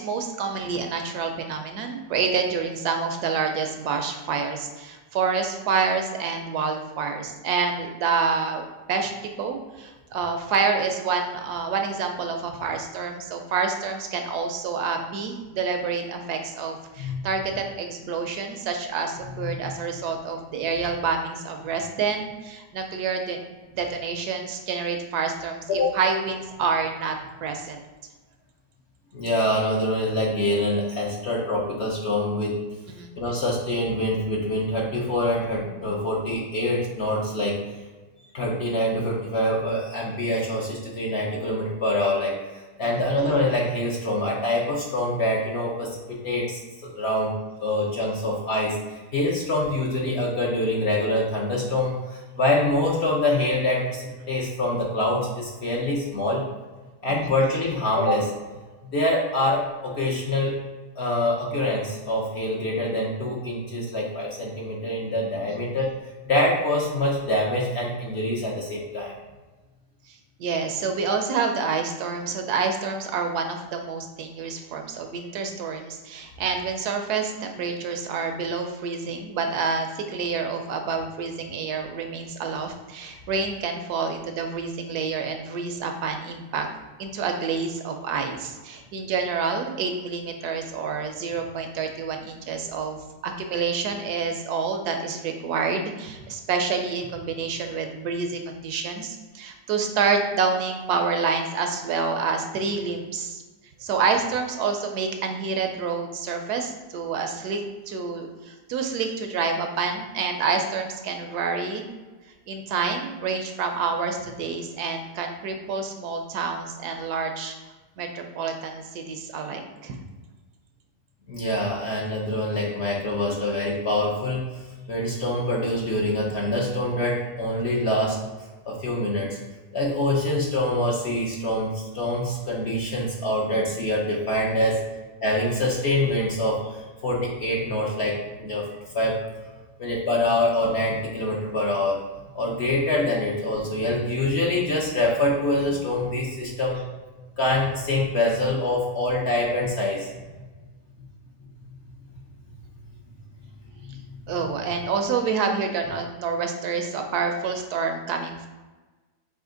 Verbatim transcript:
most commonly a natural phenomenon created during some of the largest bushfires, forest fires, and wildfires. And the Peshtigo uh, fire is one uh, one example of a firestorm. So firestorms can also uh, be deliberate effects of targeted explosions, such as occurred as a result of the aerial bombings of Dresden. Nuclear de- detonations generate firestorms if high winds are not present. Yeah, another one is like Gale, an extratropical storm with Mhm. you know sustained winds between thirty-four and thirty, uh, forty-eight knots, like thirty-nine to fifty-five uh, mph or sixty-three ninety kilometer per hour. Like, and another one is like hailstorm, a type of storm that you know precipitates round uh, chunks of ice. Hailstorms usually occur during regular thunderstorm, while most of the hail that precipitates from the clouds is fairly small and virtually harmless. There are occasional uh, occurrence of hail greater than two inches, like five centimeter in the diameter, that cause much damage and injuries at the same time. Yes, so we also have the ice storms. So the ice storms are one of the most dangerous forms of winter storms. And when surface temperatures are below freezing, but a thick layer of above freezing air remains aloft, rain can fall into the freezing layer and freeze upon impact into a glaze of ice. In general, eight millimeters or zero point three one inches of accumulation is all that is required, especially in combination with breezy conditions to start downing power lines as well as tree limbs. So ice storms also make unheated road surface to a slick to too slick to drive upon, and ice storms can vary in time, range from hours to days, and can cripple small towns and large metropolitan cities alike. Yeah, another one like microburst, a very powerful windstorm produced during a thunderstorm that only lasts a few minutes. Like ocean storm or sea storm, storms conditions out at sea are defined as having sustained winds of forty-eight knots, like you know, fifty-five minute per hour or ninety kilometer per hour or greater than it. Also, yeah, usually just referred to as a storm. This system can sink vessel of all type and size. Oh, and also we have here the nor- nor'westers, a powerful storm coming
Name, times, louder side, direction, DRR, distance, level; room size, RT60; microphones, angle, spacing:
voice 1, 0.0-23.4 23.7-27.8 32.9-33.1 42.8-43.0 57.1-57.3 65.4-65.6 70.4-86.6 87.0-103.4 103.8-111.9 112.5-117.5 118.0-120.0 133.5-133.8 154.3-158.5, right 5 dB, 75° right, 5 dB, 1.1 m, -28 dB
voice 2, 19.4-19.7 25.7-25.9 29.1-32.6 33.2-37.6 38.3-47.4 47.6-56.5 57.0-58.3 58.8-60.6 61.0-65.9 66.2-69.1 121.3-124.6 124.9-128.2 128.7-129.4 129.7-134.8 135.2-138.7 138.9-139.2 139.8-142.0 142.3-146.8 147.4-150.1 153.8-154.0, left 1 dB, 55° left, -2 dB, 0.8 m, -25 dB
4.9 x 2.8 x 3.7 m, 1.2 s
omnidirectional pair, 1.7 m